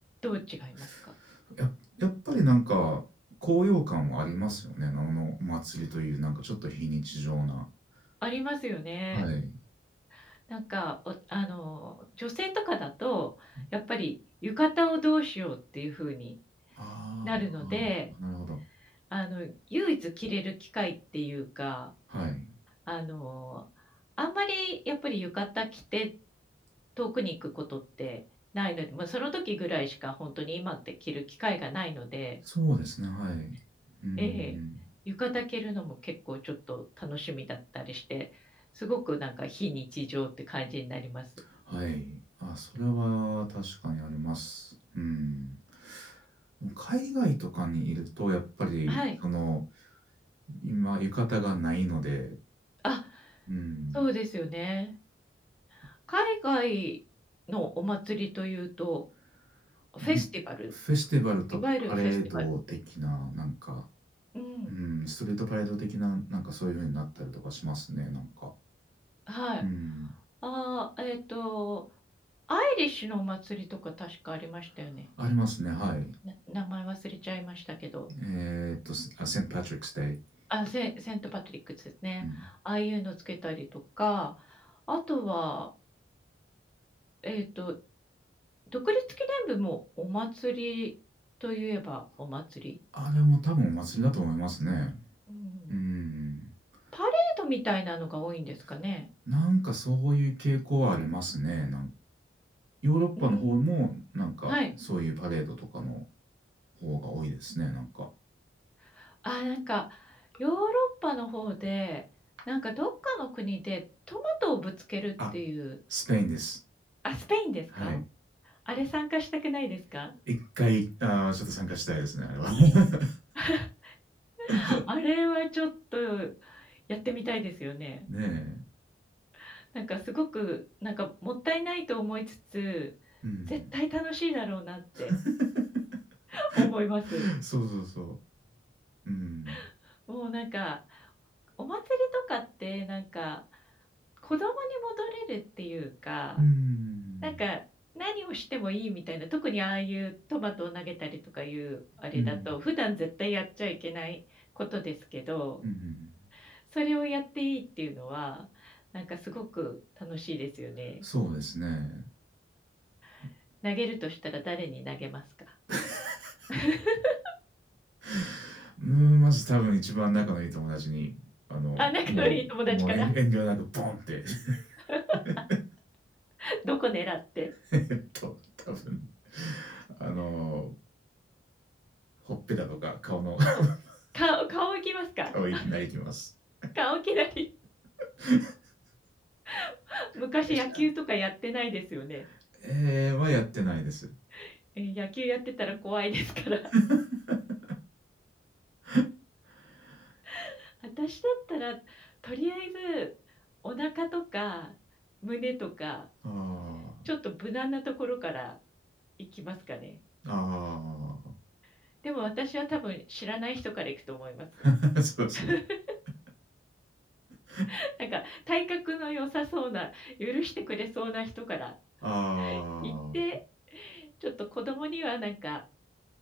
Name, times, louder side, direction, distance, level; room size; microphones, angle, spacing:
voice 1, 0.2-1.1 8.2-9.2 10.1-14.1 14.4-16.4 17.2-18.1 19.1-21.9 22.9-23.6 24.2-26.1 27.0-28.2 28.5-32.4 34.2-34.6 35.1-38.2 38.7-41.2 48.9-49.2 52.8-53.4 53.9-54.9 55.7-57.0 57.5-59.0 59.9-60.7 61.5-62.4 64.3-64.7 69.3-69.6 70.4-71.8 72.5-75.1 76.2-78.1 80.5-85.7 87.2-87.7 88.7-90.9 91.4-92.8 95.3-95.8 96.9-99.1 103.2-103.7 104.5-104.7 108.9-112.0 112.5-113.8 114.1-115.8 117.0-118.0 118.7-120.1 123.4-123.9 124.4-128.1 129.3-132.9 133.5-135.1 136.3-137.3 139.5-141.1 141.6-143.4 144.2-146.4 147.2-147.6 147.9-155.6 156.3-161.0 163.0-163.3 163.6-165.2 166.5-167.2 171.8-173.1 174.9-175.2 176.4-177.5 184.1-185.6 186.7-187.4 189.5-192.2 194.3-196.7 200.2-200.7 201.0-203.1 203.6-204.7 205.2-206.0 207.0-208.6 209.3-210.0 212.0-214.5 215.3-215.6 217.7-221.7 222.4-223.4 223.7-225.6, equal, 5° left, 0.6 m, -33 dB
voice 2, 0.8-1.7 2.0-3.0 3.4-7.6 9.1-9.5 16.8-17.9 18.2-18.6 22.1-22.5 32.4-33.5 34.0-34.8 41.5-46.2 46.6-49.9 50.5-52.3 53.5-54.0 60.0-60.2 60.7-61.6 61.9-63.8 64.7-68.5 69.6-70.1 75.2-76.1 78.1-80.2 82.2-82.4 92.9-95.0 95.7-96.5 99.3-101.9 102.8-106.0 106.8-108.1 115.2-115.3 115.9-116.6 117.8-118.0 120.3-123.2 124.5-124.8 128.1-128.6 133.2-133.7 134.9-135.8 136.5-136.7 137.0-138.1 139.0-139.6 146.4-147.4 152.1-152.5 155.6-156.1 161.0-162.0 165.7-166.5 168.0-171.1 171.5-171.8 172.1-172.3 172.7-174.9 177.7-178.3 178.7-179.0 179.2-180.7 182.2-183.9 185.3-186.3 188.0-188.5 190.5-190.8 192.2-194.1 195.7-195.8 196.7-197.0 197.3-197.4 198.8-199.1 199.5-200.1 206.2-207.0 210.2-211.3 214.6-215.5 217.5-217.7 222.0-223.2, right 1 dB, 85° right, 1.0 m, -30 dB
2.7 x 2.4 x 2.3 m
head